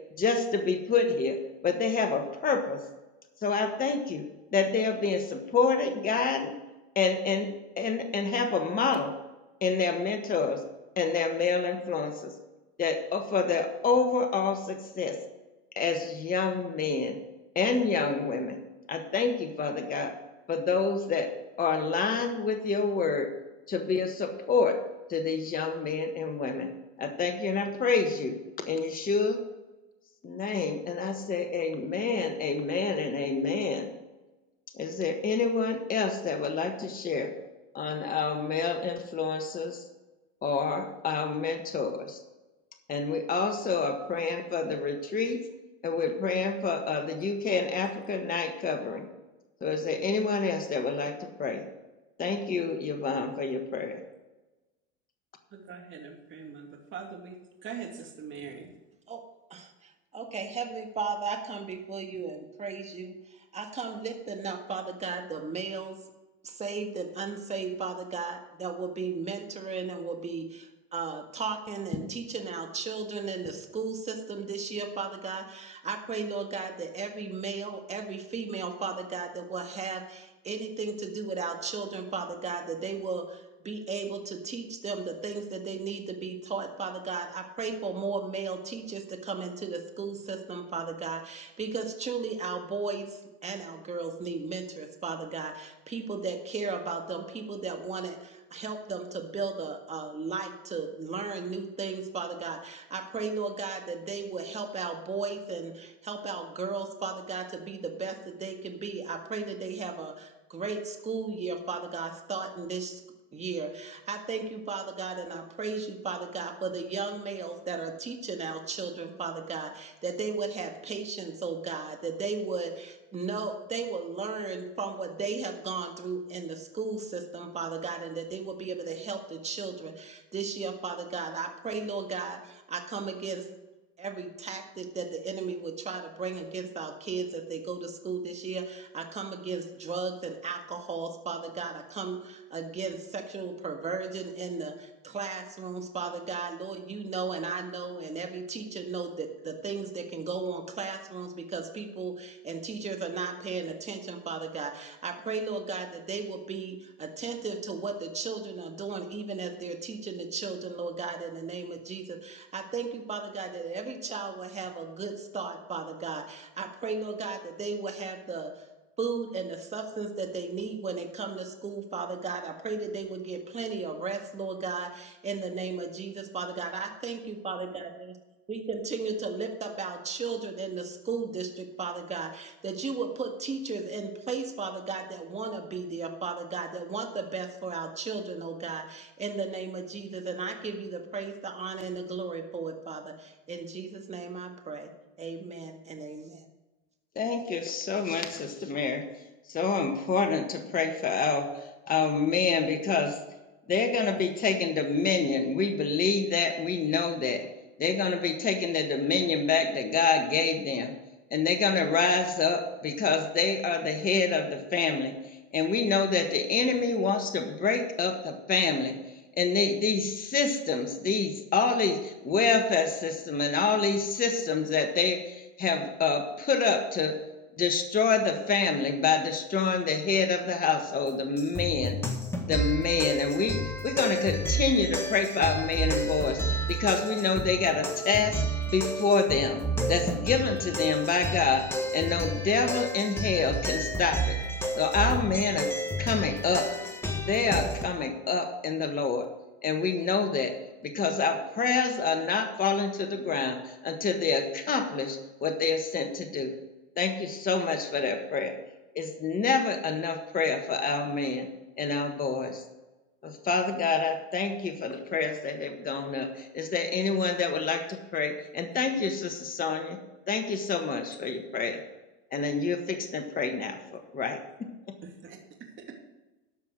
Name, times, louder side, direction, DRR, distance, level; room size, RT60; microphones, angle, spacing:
voice 1, 0.2-1.4 1.6-2.8 3.4-4.2 4.5-6.5 6.9-7.5 7.8-9.1 9.6-10.6 11.0-12.3 12.8-15.2 15.8-17.2 17.5-18.6 18.9-20.1 20.5-21.3 21.6-23.3 23.7-24.8 25.1-26.7 27.0-28.3 28.7-29.4 30.2-33.9 34.7-37.3 37.7-39.8 40.4-42.2 42.9-45.4 45.8-49.1 49.6-51.6 52.2-54.0 197.1-199.0 199.5-201.5 201.9-203.2 203.7-207.4 207.8-210.9 211.3-215.1 215.5-219.0 219.4-227.1 227.6-232.0 232.5-238.4 238.7-239.6 239.9-241.6 241.9-244.4 244.8-245.7 246.0-246.7 247.3-249.2 249.6-250.5 250.8-256.5 257.0-258.5 258.9-261.5 261.8-262.6 263.2-270.0 270.3-271.8 272.3-274.4, left 5 dB, 25° left, 6 dB, 1.5 m, -27 dB
voice 2, 55.5-57.4 57.6-58.7 275.0-275.4, right 7 dB, 35° right, 2 dB, 2.7 m, -42 dB
voice 3, 59.5-66.0 66.4-113.0 113.3-133.5 134.0-168.7 169.0-178.2 178.5-194.9 195.2-196.5, right 4 dB, 20° right, 4 dB, 1.8 m, -35 dB
Tropical Cruise, 231.4-247.8, right 1 dB, 5° left, 1.5 m, -31 dB
13.0 x 5.6 x 6.4 m, 1.1 s
supercardioid pair, 105°, 32 cm